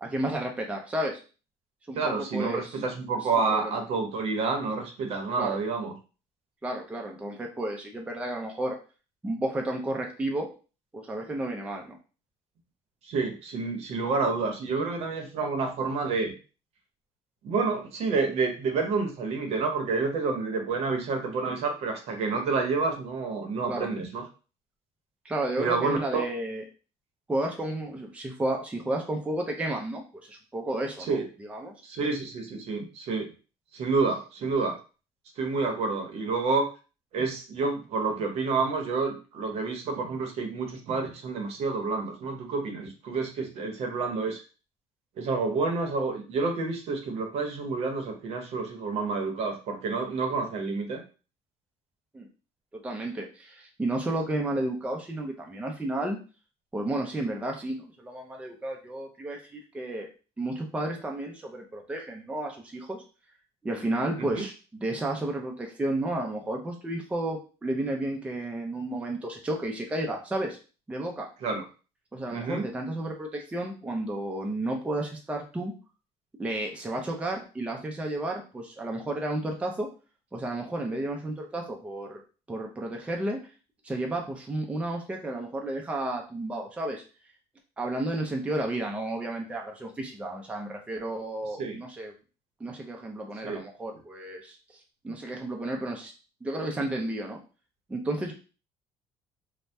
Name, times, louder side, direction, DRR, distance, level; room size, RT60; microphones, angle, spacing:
voice 1, 0.0-1.2 1.9-2.8 3.2-3.8 5.4-5.6 6.6-8.8 9.2-10.5 10.9-12.0 23.7-23.9 25.2-26.6 27.3-31.7 52.1-52.3 52.7-56.2 56.7-60.1 60.4-63.0 63.6-70.6 70.9-71.3 72.1-75.7 76.4-79.9 80.3-82.2 82.5-83.4 83.8-87.0 87.8-92.1 92.6-94.6 95.0-96.1 96.4-97.4 97.9-98.3, right 1 dB, 10° right, 1 dB, 0.5 m, -32 dB
voice 2, 2.0-5.9 13.0-16.3 17.4-24.2 25.6-26.2 31.1-31.3 31.8-33.3 33.7-34.7 35.4-36.7 37.1-44.4 45.2-51.0 64.2-64.4 71.4-71.6 72.3-72.7 91.6-91.8 93.4-93.6, right 4 dB, 55° right, 4 dB, 0.8 m, -29 dB
2.6 x 2.1 x 3.3 m, 0.34 s
cardioid pair, 130°, 12 cm